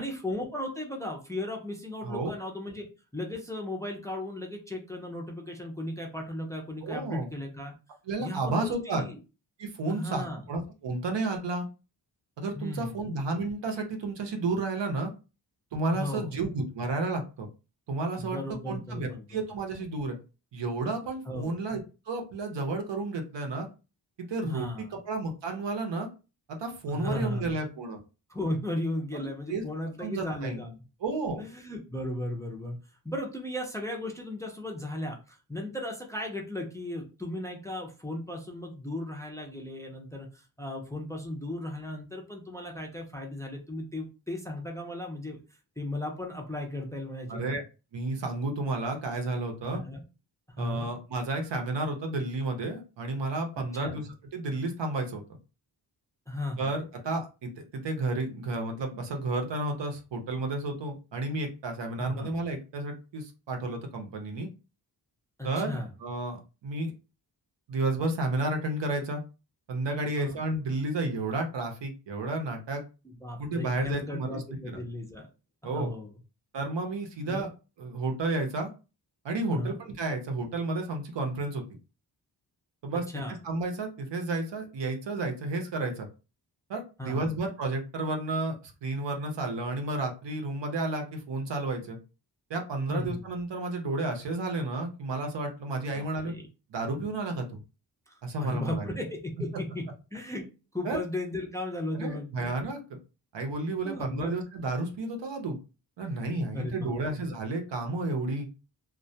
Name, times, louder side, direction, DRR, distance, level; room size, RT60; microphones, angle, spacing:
voice 1, 0.0-2.9 3.1-7.7 8.2-9.2 9.9-10.4 12.5-13.0 15.9-16.3 18.2-19.2 21.3-21.6 24.4-24.9 26.9-27.5 28.3-30.8 31.4-32.8 33.0-45.4 45.8-47.6 49.7-50.0 50.6-50.9 53.6-54.0 56.3-56.7 62.0-62.3 65.4-65.9 70.2-70.4 73.2-75.3 75.7-76.1 77.3-77.4 79.5-79.8 82.9-83.4 87.0-87.4 92.9-93.2 95.9-96.5 98.1-99.8 100.1-100.5 100.7-102.5 103.8-104.3 106.2-107.3, left 1 dB, 5° left, 0 dB, 0.4 m, -36 dB
voice 2, 6.8-7.3 8.1-9.0 9.6-11.7 12.4-15.1 15.7-17.5 17.9-18.4 18.7-20.2 20.5-21.8 22.1-23.7 24.2-26.1 26.5-28.0 29.2-29.6 30.0-30.6 31.0-31.4 47.3-47.6 47.9-49.8 50.6-55.2 56.6-64.5 65.4-66.9 67.7-69.2 69.7-72.8 73.4-74.8 75.6-75.9 76.5-77.5 77.8-78.7 79.2-81.6 82.8-83.0 83.4-86.1 86.7-88.5 88.8-92.0 92.5-96.3 96.7-97.6 98.2-99.0 100.8-101.0 101.9-102.8 103.3-105.6 106.0-108.5, right 2 dB, 75° right, 4 dB, 0.7 m, -32 dB
2.2 x 2.1 x 2.6 m, 0.32 s
wide cardioid pair, 115°, 44 cm